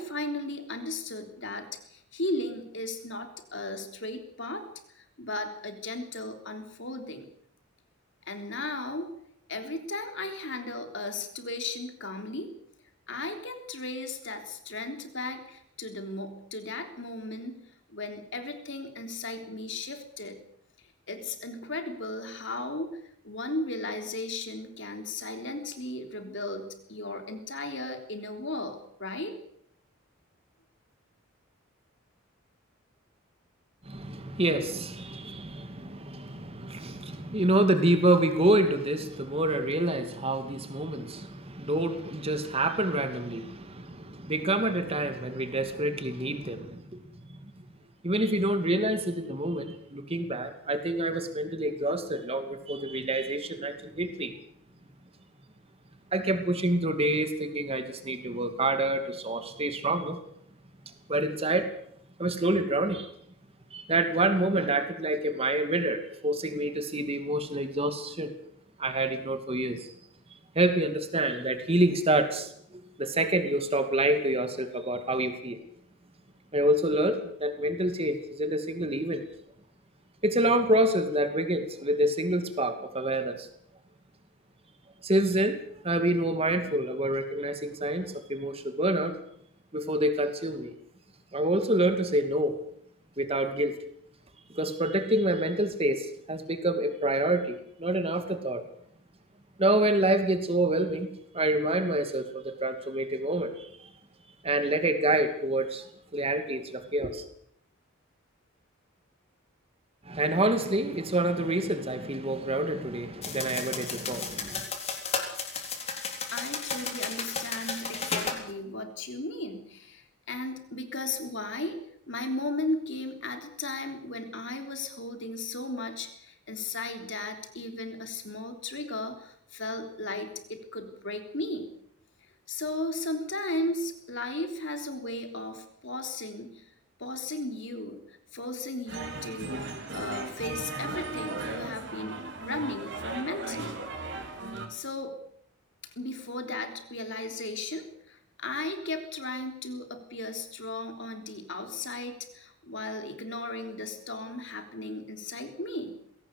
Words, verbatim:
finally understood that healing is not a straight path, but a gentle unfolding. And now, every time I handle a situation calmly, I can trace that strength back to, the mo- to that moment when everything inside me shifted. It's incredible how one realization can silently rebuild your entire inner world, right? Yes, you know, the deeper we go into this, the more I realize how these moments don't just happen randomly. They come at a time when we desperately need them. Even if we don't realize it in the moment, looking back, I think I was mentally exhausted long before the realization actually hit me. I kept pushing through days thinking I just need to work harder to sort stay stronger, but inside, I was slowly drowning. That one moment acted like a mi- mirror, forcing me to see the emotional exhaustion I had ignored for years. Help me understand that healing starts the second you stop lying to yourself about how you feel. I also learned that mental change isn't a single event. It's a long process that begins with a single spark of awareness. Since then, I've been more mindful about recognizing signs of emotional burnout before they consume me. I've also learned to say no without guilt because protecting my mental space has become a priority, not an afterthought. Now, when life gets overwhelming, I remind myself of the transformative moment and let it guide towards clarity instead of chaos. And honestly, it's one of the reasons I feel more grounded today than I ever did before. I truly understand exactly what you mean. And because why? My moment came at a time when I was holding so much inside that even a small trigger felt like it could break me. So sometimes life has a way of pausing, pausing you, forcing you to uh, face everything you have been running from mentally. So before that realization, I kept trying to appear strong on the outside while ignoring the storm happening inside me.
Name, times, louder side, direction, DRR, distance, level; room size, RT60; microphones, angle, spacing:
voice 1, 0.0-4.7 5.0-7.3 8.3-9.1 9.5-12.5 13.1-17.6 17.9-20.4 21.1-22.9 23.2-29.4 116.3-121.8 122.1-131.7 132.5-136.7 137.0-139.6 139.9-143.8 144.7-145.2 146.0-156.0, left 2 dB, 60° left, 7 dB, 3.6 m, -36 dB
voice 2, 33.9-47.0 47.4-47.5 48.0-54.3 56.1-60.2 61.1-61.7 62.2-63.1 63.7-68.3 68.8-69.9 70.5-72.5 73.0-75.6 76.5-79.2 80.2-83.5 85.0-85.6 85.8-89.1 89.7-90.7 91.3-92.6 93.2-93.7 94.5-98.6 99.6-101.1 101.3-103.7 104.4-105.9 106.1-107.2 110.0-114.7, right 1 dB, 30° right, 9 dB, 2.6 m, -27 dB
sound 1, 113.2-118.4, left 5 dB, 30° left, 3.7 m, -34 dB
sound 2, 138.9-144.7, right 3 dB, 55° right, 4.2 m, -37 dB
21.0 x 17.5 x 8.3 m, 0.70 s
head